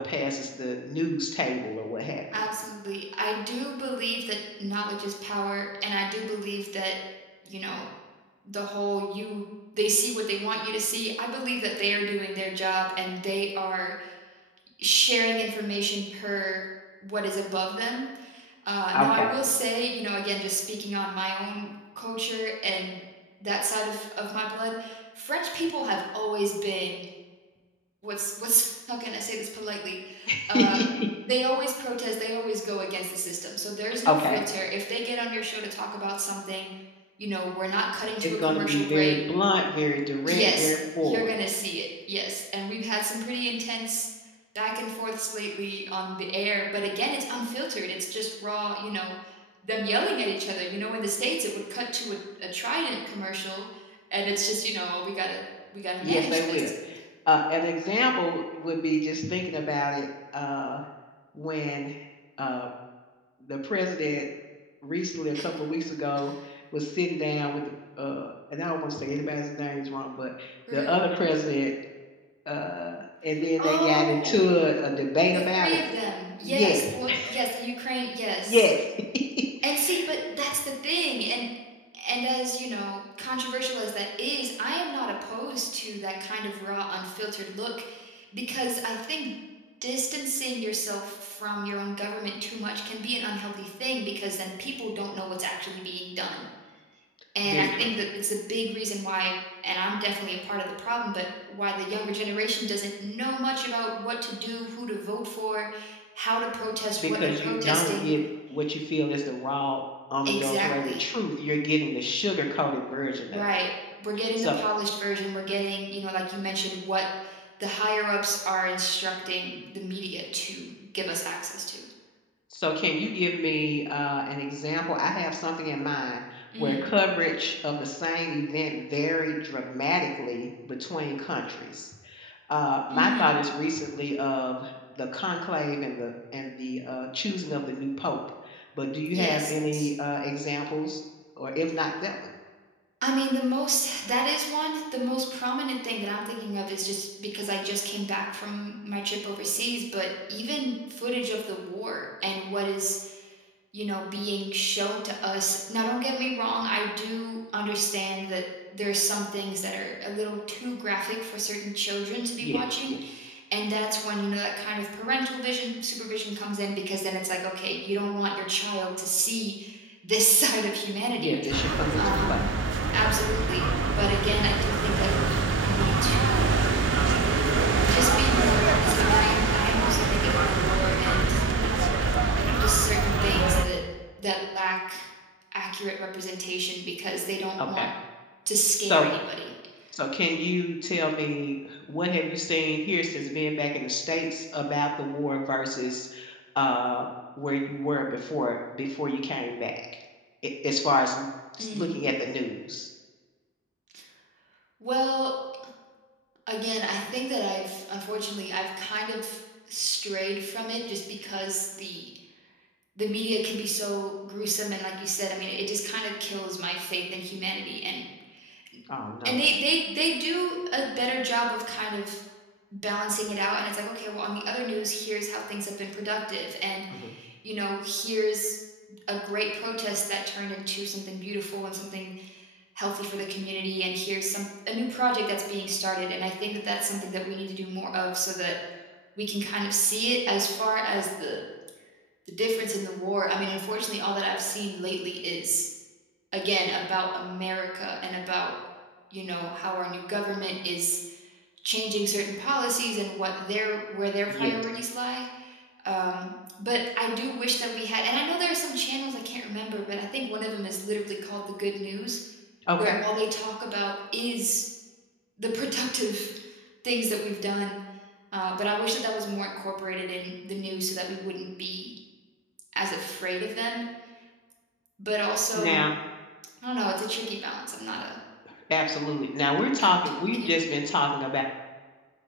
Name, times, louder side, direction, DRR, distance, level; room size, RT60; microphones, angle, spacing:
voice 1, 0.0-2.2 18.9-19.3 30.3-31.1 34.0-34.4 38.2-41.3 56.0-60.9 61.3-62.1 62.4-62.7 63.4-64.2 64.8-67.6 68.0-71.7 72.5-75.8 76.4-76.8 77.1-77.5 78.5-78.8 79.1-79.2 79.6-80.1 97.5-97.9 107.1-108.2 108.5-109.8 110.1-113.5 114.4-114.6 122.5-141.0 141.4-142.3 162.4-163.0 171.2-172.4 187.6-187.9 188.9-189.2 189.9-197.1 197.4-199.7 200.4-201.3 201.6-202.9 218.9-219.4 227.0-227.1 254.4-254.5 262.7-263.0 275.3-275.9 278.5-281.4, left 1 dB, 25° left, 5 dB, 0.5 m, -28 dB
voice 2, 2.3-6.9 7.4-7.8 8.4-9.5 9.7-14.2 14.8-16.6 17.0-21.7 22.0-23.0 23.4-27.1 28.0-30.8 31.2-36.8 37.2-39.2 40.2-40.7 41.0-44.1 44.5-49.4 49.6-55.4 55.7-56.6 65.3-65.5 66.3-66.4 70.7-70.9 73.6-74.4 75.3-78.6 79.6-81.5 82.0-89.3 89.8-96.4 97.3-99.3 99.6-108.1 110.2-111.0 113.3-113.7 114.0-121.9 126.5-126.8 132.9-133.3 139.1-139.9 143.0-153.3 153.7-158.4 158.7-172.5 172.9-176.5 177.9-181.4 182.3-183.8 184.2-185.1 185.5-187.9 188.5-189.1 189.8-190.0 201.6-201.9 203.9-204.0 204.8-205.3 206.5-209.4 209.7-212.1 213.0-218.1 218.3-218.6 219.2-222.2 222.7-228.6 229.1-232.5 232.8-238.8 239.2-241.4 242.3-245.7 246.3-248.5 249.1-251.3 251.6-256.3 256.6-262.2 262.8-264.7 265.4-267.8 268.3-271.9 272.7-273.8 275.0-275.8 276.6-278.2 279.7-279.9 280.4-280.6, right 2 dB, 40° right, 1 dB, 1.0 m, -30 dB
plasa catalunya entrada corte ingles, 171.5-183.6, right 4 dB, 80° right, 0.4 m, -24 dB
5.1 x 4.6 x 4.8 m, 1.4 s
head